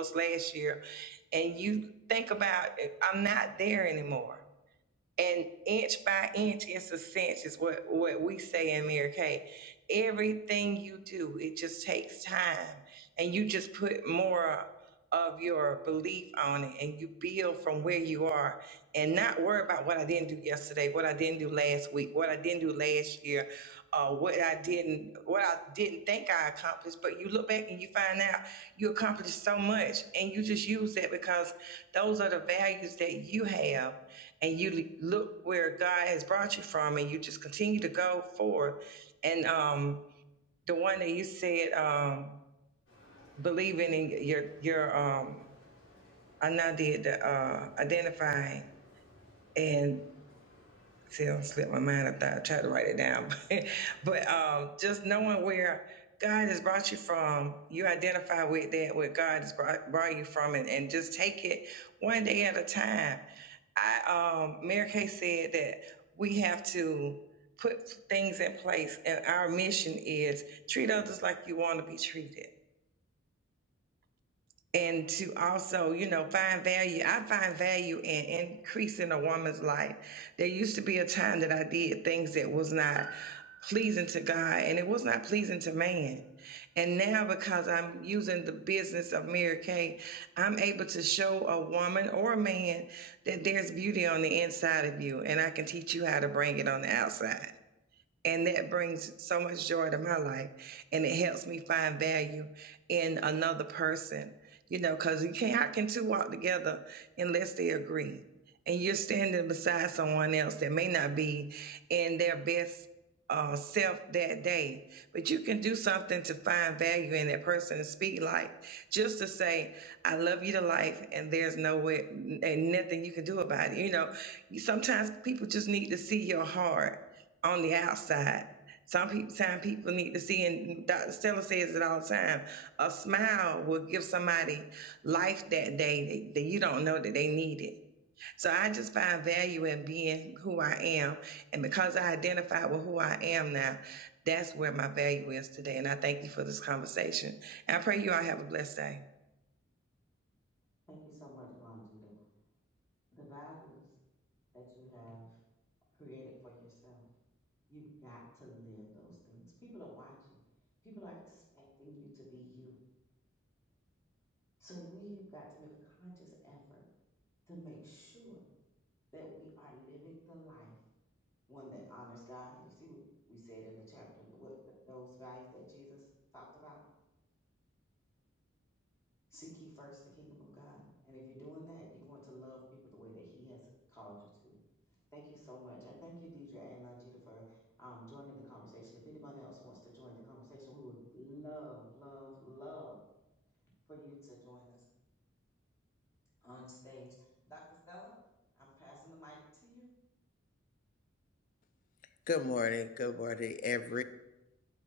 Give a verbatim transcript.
last year, and you think about it, I'm not there anymore. And inch by inch, it's a cinch, is what, what we say in Mary Kay. Everything you do, it just takes time. And you just put more of your belief on it, and you build from where you are, and not worry about what I didn't do yesterday, what I didn't do last week, what I didn't do last year, uh, what I didn't what I didn't think I accomplished. But you look back and you find out you accomplished so much, and you just use that because those are the values that you have, and you look where God has brought you from, and you just continue to go forward. And um, the one that you said, um, believing in your your um I now did the uh identifying, and see, I slipped my mind up there. I tried to write it down, but um just knowing where God has brought you from, you identify with that, where God has brought, brought you from, and, and just take it one day at a time. I um Mary Kay said that we have to put things in place, and our mission is treat others like you want to be treated. And to also, you know, find value. I find value in increasing a woman's life. There used to be a time that I did things that was not pleasing to God, and it was not pleasing to man. And now, because I'm using the business of Mary Kay, I'm able to show a woman or a man that there's beauty on the inside of you, and I can teach you how to bring it on the outside. And that brings so much joy to my life, and it helps me find value in another person. You know, because you can't, how can two walk together unless they agree? And you're standing beside someone else that may not be in their best uh, self that day, but you can do something to find value in that person and speak life, just to say, I love you to life, and there's no way, and nothing you can do about it. You know, sometimes people just need to see your heart on the outside. Some people, time people need to see, and Doctor Stella says it all the time, a smile will give somebody life that day that, that you don't know that they need it. So I just find value in being who I am. And because I identify with who I am now, that's where my value is today. And I thank you for this conversation. And I pray you all have a blessed day. Thank you so much, Mom Gina. The values that you have created for yourself, you've got to live those things. People are watching. People are expecting you to be you. So we've got to make a conscious effort to make sure that we are living the life, one that honors God. You see what we said in the chapter, what those values that Jesus talked about. Seek ye first the kingdom of God. And if you're doing that, you're going to love people the way that he has called you to. Thank you so much. And thank you, Deidre and Longita, for um, joining the conversation. If anyone else wants to join the conversation, we would love, love, love for you to join us on stage. Doctor Stella, I'm passing the mic to you. Good morning. Good morning, every.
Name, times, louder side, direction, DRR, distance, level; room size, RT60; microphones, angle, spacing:
voice 1, 0.0-4.4 5.2-14.7 15.1-40.0 40.7-42.4 43.4-45.5 46.4-48.6 49.6-50.0 51.1-67.2 67.6-72.5 74.7-97.5 98.2-104.3 104.7-108.2 108.7-112.8 113.3-127.0 127.4-137.7 138.2-149.0, right 6 dB, 50° right, 14 dB, 0.4 m, -32 dB
sound 1, 42.9-54.2, left 1 dB, 75° left, 3.4 m, -59 dB
Piano, 82.9-87.6 87.8-87.9, right 6 dB, 85° right, 1.0 m, -52 dB
voice 2, 150.9-152.1 153.1-153.9 154.5-155.4 155.9-157.0 157.7-160.4 160.8-162.7 164.6-166.8 167.5-168.4 169.1-170.7 171.5-173.0 173.3-176.0 176.3-176.8 179.3-184.6 185.1-193.0 193.9-194.8 196.4-197.2 197.5-198.1 198.6-199.9, equal, 15° left, -5 dB, 2.8 m, -52 dB
voice 3, 202.3-204.0, left 5 dB, 45° left, 14 dB, 0.4 m, -34 dB
11.0 x 4.7 x 4.9 m, 0.94 s
head